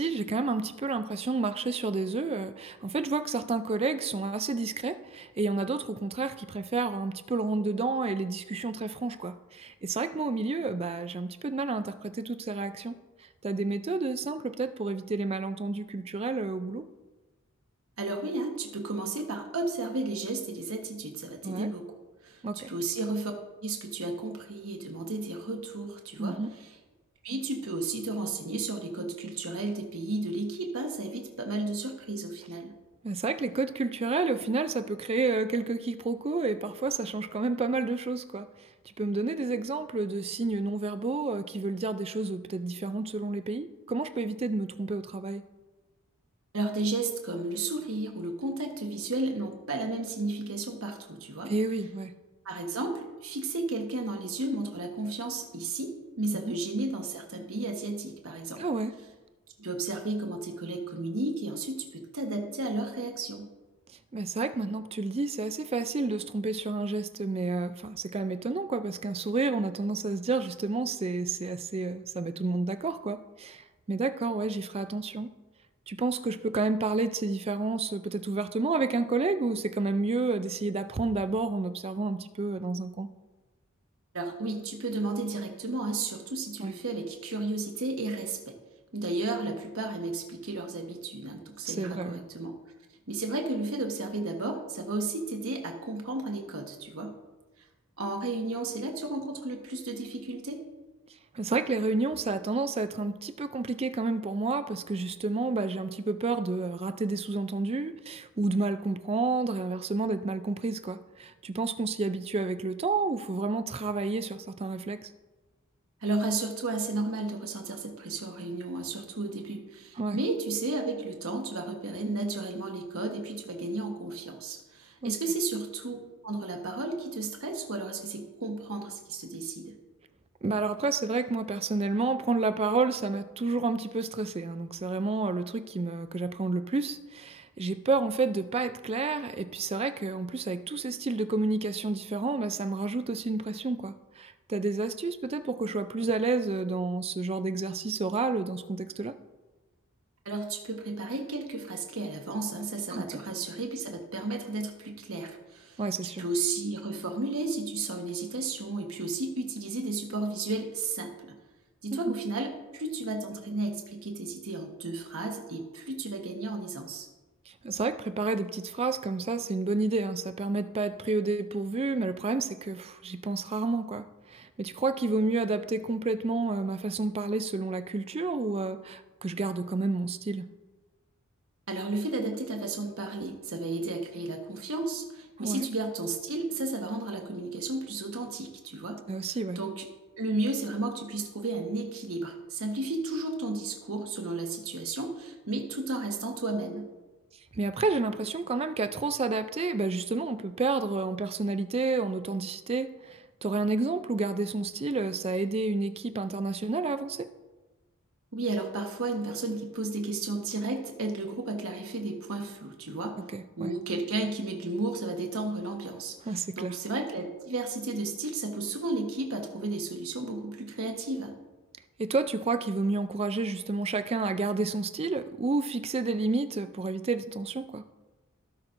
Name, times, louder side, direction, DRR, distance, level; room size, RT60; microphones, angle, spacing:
voice 1, 0.0-12.9 13.4-16.8 21.4-21.7 22.4-22.7 26.2-26.5 33.0-38.5 39.0-45.4 51.5-52.1 56.5-56.6 58.6-58.9 64.1-75.3 75.9-83.1 86.6-86.7 91.7-92.2 101.3-115.1 120.0-120.2 125.0-125.1 130.4-149.1 152.9-153.2 155.8-156.2 161.9-162.0 167.5-180.4 185.4-185.7 189.1-189.6 197.5-207.3 213.2-213.7 216.3-216.8 222.0-227.8, right 3 dB, 25° right, 12 dB, 0.3 m, -30 dB
voice 2, 18.0-21.9 22.2-23.3 23.6-26.7 27.2-32.7 46.5-51.5 52.4-58.6 59.6-63.5 84.1-88.5 88.9-92.5 93.1-97.1 98.0-100.6 116.0-129.7 150.2-155.8 156.2-161.3 161.8-167.1 181.7-189.0 189.5-189.8 190.2-196.9 208.3-213.2 213.6-221.3, right 2 dB, 75° right, 3 dB, 1.3 m, -33 dB
16.5 x 5.8 x 2.6 m, 1.2 s
head